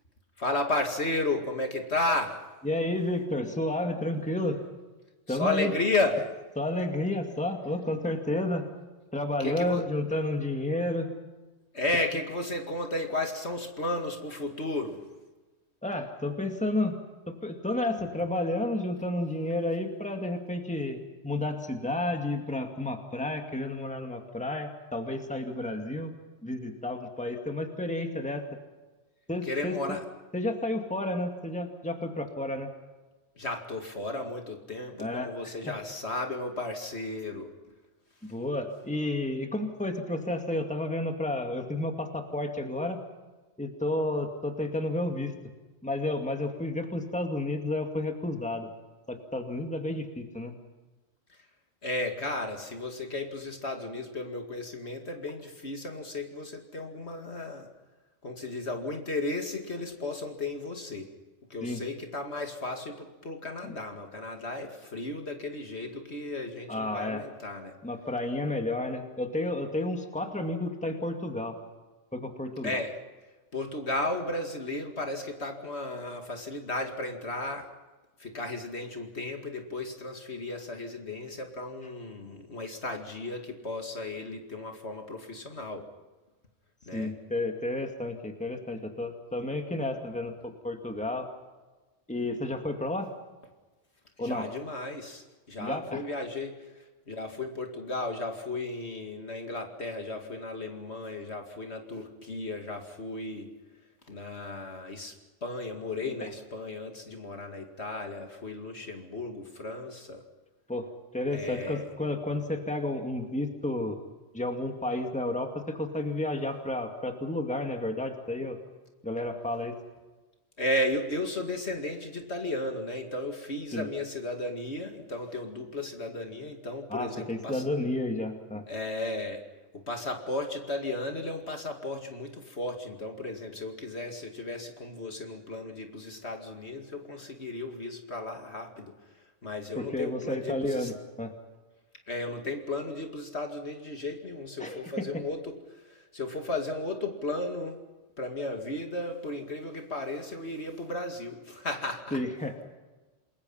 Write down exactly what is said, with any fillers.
Fala, parceiro, como é que tá? E aí, Victor? Suave, tranquilo? Tamo Só aí. alegria? Só alegria, só, pô, com certeza. Que que Trabalhando, vo... juntando um dinheiro. É, o que que você conta aí? Quais que são os planos pro futuro? Ah, tô pensando, tô, pe- tô nessa, trabalhando, juntando um dinheiro aí pra de repente mudar de cidade, ir pra, pra uma praia, querendo morar numa praia, talvez sair do Brasil, visitar algum país, ter uma experiência dessa. Querendo morar? Você já saiu fora, né? Você já, já foi pra fora, né? Já tô fora há muito tempo, como É, você já sabe, meu parceiro. boa. E, e como que foi esse processo aí? Eu tava vendo pra. Eu fiz meu passaporte agora e tô, tô tentando ver o visto. Mas eu, mas eu fui ver pros Estados Unidos, aí eu fui recusado. Só que Estados Unidos é bem difícil, né? É, cara, se você quer ir para os Estados Unidos, pelo meu conhecimento, é bem difícil, a não ser que você tenha alguma, como se diz, algum interesse que eles possam ter em você. O que eu sei Sim. que tá mais fácil ir pro, pro Canadá, mas o Canadá é frio daquele jeito que a gente não Ah, vai é. aguentar, né? Uma prainha é melhor, né? Eu tenho, eu tenho uns quatro amigos que tá em Portugal. Foi pra Portugal. É, Portugal, o brasileiro parece que está com a facilidade para entrar, ficar residente um tempo e depois transferir essa residência para um, uma estadia que possa ele ter uma forma profissional, Sim, né? inter- interessante, interessante. Eu tô, tô meio que nessa, vendo Po- Portugal. E você já foi pra lá? Ou Já não? demais. Já Já? fui, Ah, viajei, já fui em Portugal, já fui na Inglaterra, já fui na Alemanha, já fui na Turquia, já fui na Espanha, morei na Espanha antes de morar na Itália, fui em Luxemburgo, França. pô, interessante. Quando, quando quando você pega um um visto de algum país na Europa, você consegue viajar pra, pra todo lugar, não é verdade? Isso aí, ó, a galera fala isso. É, eu, eu sou descendente de italiano, né? Então eu fiz a minha Sim. cidadania, então eu tenho dupla cidadania. Então, por Ah, você exemplo, tem o pass- cidadania aí já. Ah, é, o passaporte italiano ele é um passaporte muito forte. Então, por exemplo, se eu quisesse, se eu tivesse como você num plano de ir para os Estados Unidos, eu conseguiria o visto para lá rápido. Mas eu não porque tenho você é plano de ir para italiano. os Ah, é, eu não tenho plano de ir para os Estados Unidos de jeito nenhum. Se eu for fazer um outro, se eu for fazer um outro plano para minha vida, por incrível que pareça, eu iria para o Brasil. sim.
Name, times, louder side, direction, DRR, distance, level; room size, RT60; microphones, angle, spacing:
voice 1, 0.4-2.4 5.3-6.3 9.4-9.8 11.7-15.0 29.4-30.0 33.4-37.5 51.8-57.7 58.2-61.1 61.5-67.8 72.6-73.0 73.5-77.7 78.2-85.9 86.9-87.1 94.2-103.5 104.1-105.1 105.4-110.2 111.3-111.9 120.6-127.6 128.7-129.4 129.7-138.9 139.4-140.9 142.1-147.8 148.2-152.2, left 2 dB, 65° left, 4 dB, 2.6 m, -34 dB
voice 2, 2.6-4.6 5.3-5.7 6.6-8.7 9.1-11.1 15.8-17.0 17.3-26.1 26.4-28.4 29.3-30.0 30.3-32.7 35.0-35.7 38.3-43.0 43.6-45.3 45.8-48.7 49.1-50.5 61.6-61.8 63.6-63.7 66.7-67.3 67.8-71.6 72.1-72.8 86.9-91.3 92.1-93.1 94.2-94.5 95.6-96.0 106.0-106.3 110.7-114.0 114.3-118.6 119.0-119.8 123.7-123.9 126.9-128.6 139.8-141.3 144.6-145.2 152.1-152.8, left 1 dB, 5° left, 4 dB, 2.2 m, -31 dB
28.5 x 21.0 x 5.7 m, 1.2 s
omnidirectional pair, 1.2 m